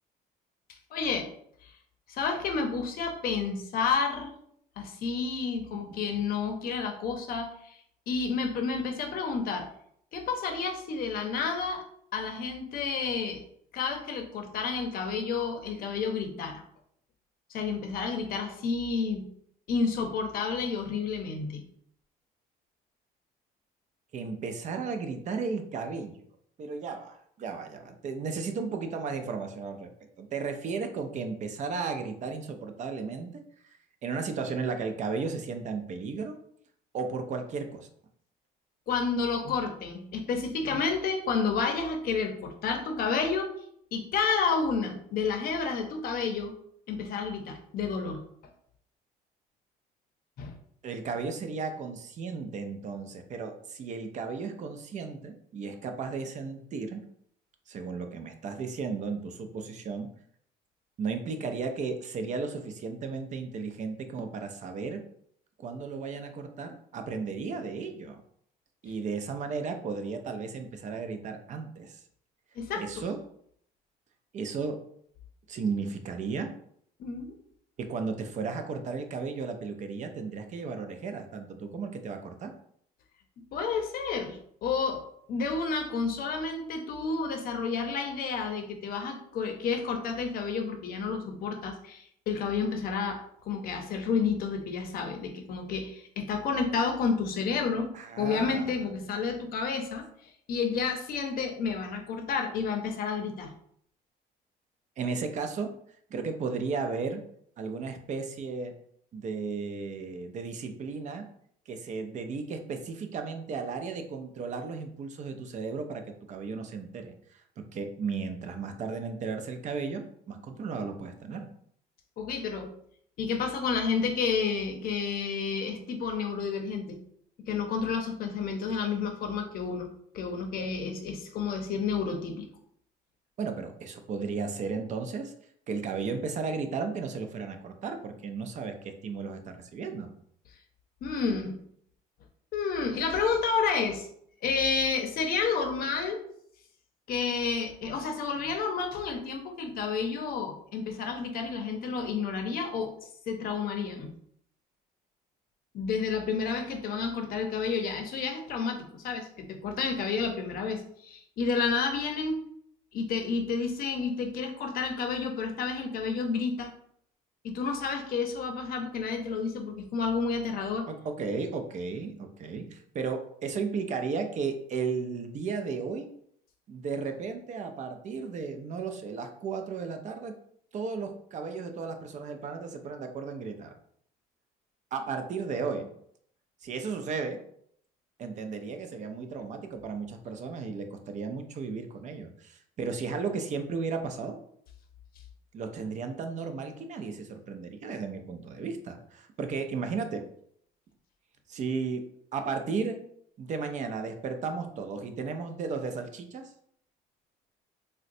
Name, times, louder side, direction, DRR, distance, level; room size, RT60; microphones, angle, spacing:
voice 1, 0.9-1.3 1.6-1.7 2.1-4.3 4.8-7.8 8.1-9.7 10.1-11.8 12.1-13.4 13.7-16.6 17.5-19.3 19.7-21.6 38.9-43.5 43.9-46.5 46.9-48.2 50.4-50.5 72.6-73.0 77.0-77.4 83.4-85.0 85.3-93.2 93.5-97.9 98.2-100.1 100.5-103.5 122.2-122.7 123.2-127.0 127.5-129.9 130.1-132.5 141.0-141.6 142.5-144.1 144.4-146.2 147.1-152.9 153.3-154.1 155.7-162.4 162.9-166.7 167.4-170.9, left 5 dB, 60° left, 4 dB, 0.6 m, -30 dB
voice 2, 5.7-6.3 24.1-26.2 26.6-29.9 30.2-33.7 34.0-36.4 36.9-37.9 50.8-57.0 57.7-60.1 61.0-65.0 65.6-68.2 68.8-72.0 72.7-73.2 74.3-74.8 75.5-76.5 77.8-82.5 97.9-98.9 105.0-105.7 106.1-107.2 107.6-108.7 109.1-111.2 111.7-116.0 116.3-121.5 133.4-135.3 135.7-140.1 170.9-176.1 176.7-180.3 180.7-183.7 184.9-185.9 186.6-187.4 188.2-194.4 195.5-200.2 201.5-202.0 202.3-203.0 203.4-206.4, right 5 dB, 45° right, 6 dB, 0.5 m, -34 dB
3.8 x 2.1 x 2.6 m, 0.66 s
cardioid pair, 110°, 17 cm